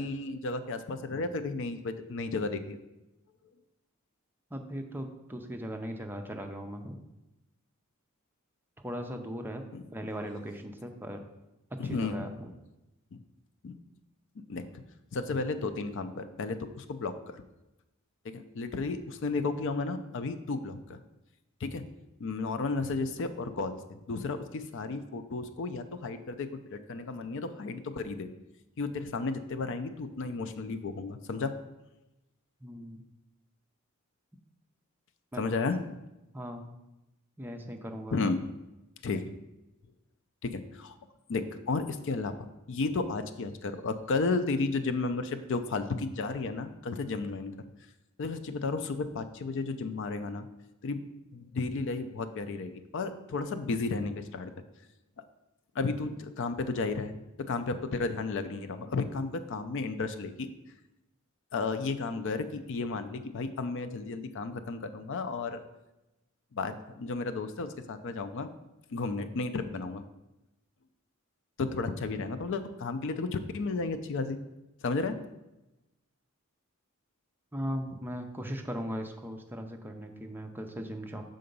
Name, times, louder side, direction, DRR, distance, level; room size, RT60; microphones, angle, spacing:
voice 1, 0.0-2.8 9.7-9.8 11.8-12.2 13.6-13.7 14.5-14.8 15.1-17.4 18.3-21.0 21.6-21.9 22.2-28.3 28.8-31.5 35.4-35.8 38.1-38.4 39.0-39.3 40.4-41.0 41.3-47.5 48.2-50.5 50.8-51.1 51.3-54.5 55.8-57.2 57.5-60.5 61.5-65.6 66.5-68.5 68.9-70.0 71.6-74.4 74.8-75.2, left 3 dB, 60° left, 10 dB, 0.5 m, -33 dB
voice 2, 4.5-7.0 8.8-9.6 9.9-11.2 11.8-12.5 32.6-33.0 35.3-35.6 36.3-36.7 37.4-38.2 77.5-81.2, equal, 10° right, 4 dB, 0.5 m, -38 dB
6.8 x 3.8 x 5.3 m, 0.97 s
head